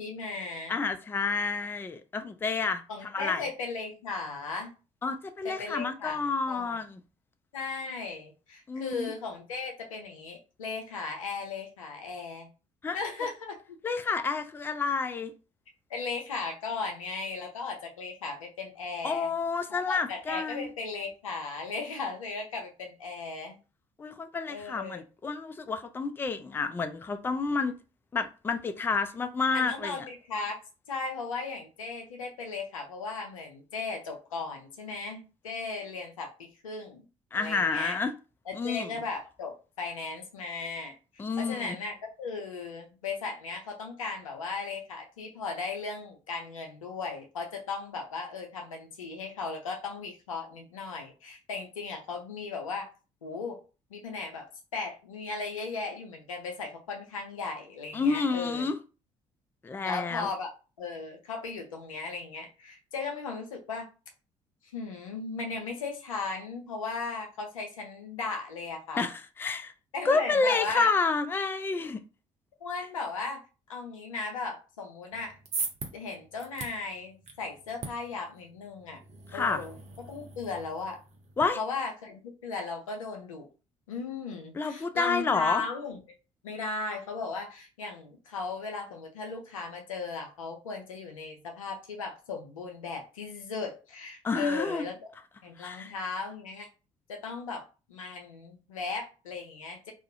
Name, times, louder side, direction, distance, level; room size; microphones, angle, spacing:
voice 1, 0.0-0.7 2.9-4.7 5.4-6.2 6.5-6.8 7.5-12.5 12.9-13.5 15.9-19.3 19.7-23.6 24.5-25.0 29.5-30.6 30.9-37.1 37.3-38.0 38.5-40.9 41.4-52.9 53.2-53.6 53.9-58.7 59.8-60.5 60.8-63.9 64.7-69.1 69.9-70.9 72.6-73.4 73.7-75.4 75.9-79.0 79.3-81.0 81.6-83.5 83.9-86.0 86.4-95.0 95.4-96.7 97.1-99.9, left 4 dB, 85° left, 0.5 m, -36 dB
voice 2, 0.7-3.5 5.0-7.0 8.7-9.1 12.8-13.0 13.8-15.3 19.0-20.7 24.0-27.7 28.1-30.0 37.3-38.1 38.5-38.9 41.2-41.8 57.9-58.8 59.6-60.3 69.0-69.7 70.0-72.0 79.3-79.6 81.4-81.6 84.5-85.6 94.2-94.8 95.6-95.9, left 4 dB, 15° left, 0.3 m, -29 dB
sound 1, 75.1-81.4, right 4 dB, 45° right, 0.6 m, -41 dB
2.3 x 2.0 x 2.5 m
figure-of-eight pair, 50°, 17 cm